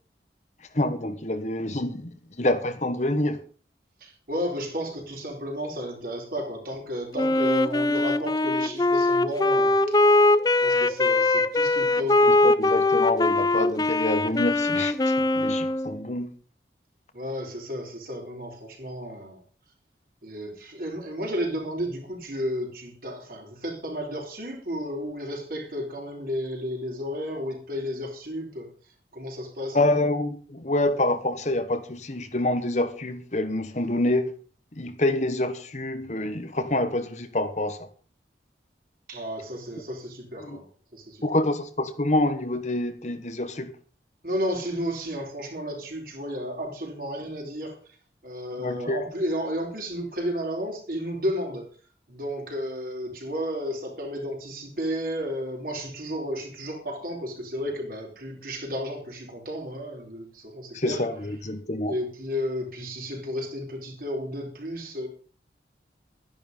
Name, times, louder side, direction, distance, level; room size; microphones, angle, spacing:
voice 1, 0.7-3.4 12.3-16.3 29.7-34.3 34.7-37.9 40.4-40.6 41.2-43.7 48.6-49.0 60.7-61.9, left 1 dB, 40° left, 1.2 m, -27 dB
voice 2, 4.0-9.8 10.1-10.2 10.6-12.3 17.1-19.4 20.2-28.7 29.1-29.8 39.1-40.6 40.9-41.2 44.2-47.7 48.2-51.7 52.1-61.0 61.8-65.1, equal, 50° right, 4.4 m, -32 dB
Wind instrument woodwind instrument, 7.2-16.0, left 2 dB, 20° left, 0.5 m, -21 dB
12.0 x 10.5 x 5.4 m
head